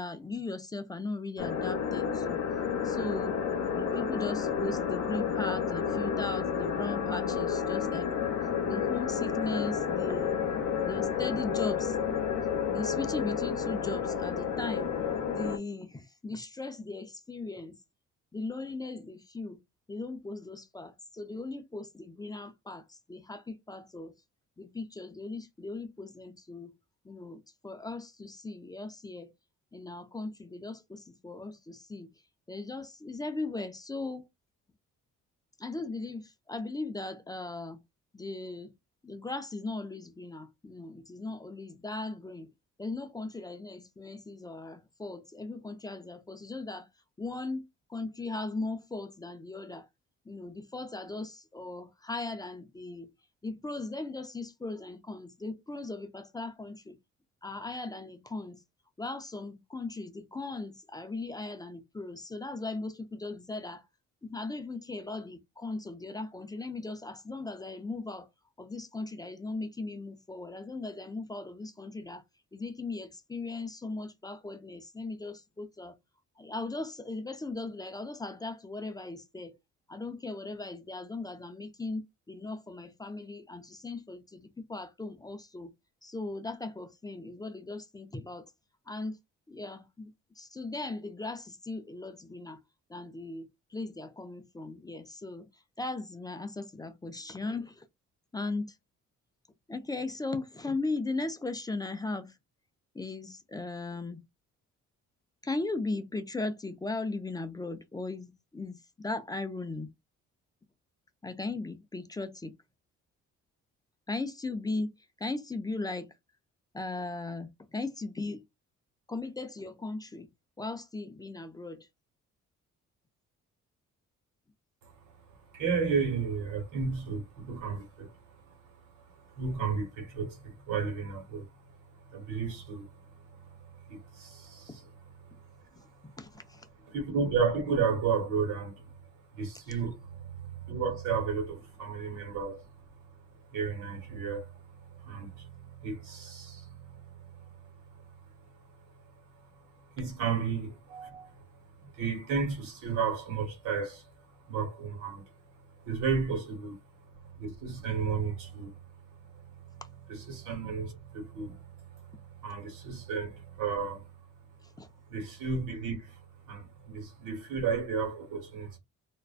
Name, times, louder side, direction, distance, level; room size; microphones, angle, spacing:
voice 1, 0.0-2.4 2.8-3.4 3.7-8.1 8.6-10.4 10.8-12.2 12.6-17.8 18.3-19.6 19.9-24.1 24.6-26.7 27.0-29.3 29.7-32.1 32.5-34.3 35.6-37.8 38.1-38.7 39.0-42.5 42.8-46.9 47.2-49.9 50.3-53.1 53.4-57.0 57.4-58.6 59.0-63.9 64.2-68.3 68.6-72.2 72.5-76.0 76.4-79.6 79.9-85.7 86.0-88.5 88.9-89.2 89.5-92.6 92.9-97.9 98.3-98.8 99.7-102.4 102.9-104.2 105.4-109.9 111.2-112.5 114.1-114.9 115.2-116.1 116.7-118.4 119.1-120.3 120.6-121.9 135.8-135.9 136.2-136.7 164.6-164.9, left 3 dB, 15° left, 0.4 m, -38 dB
sound 1, 1.4-15.6, left 7 dB, 90° left, 0.6 m, -30 dB
voice 2, 124.8-134.9 135.2-136.2 136.8-148.8 149.3-155.3 155.8-156.8 157.1-159.8 160.1-164.2 165.1-168.8, right 5 dB, 90° right, 1.2 m, -34 dB
2.4 x 2.2 x 2.4 m
cardioid pair, 90°, 30 cm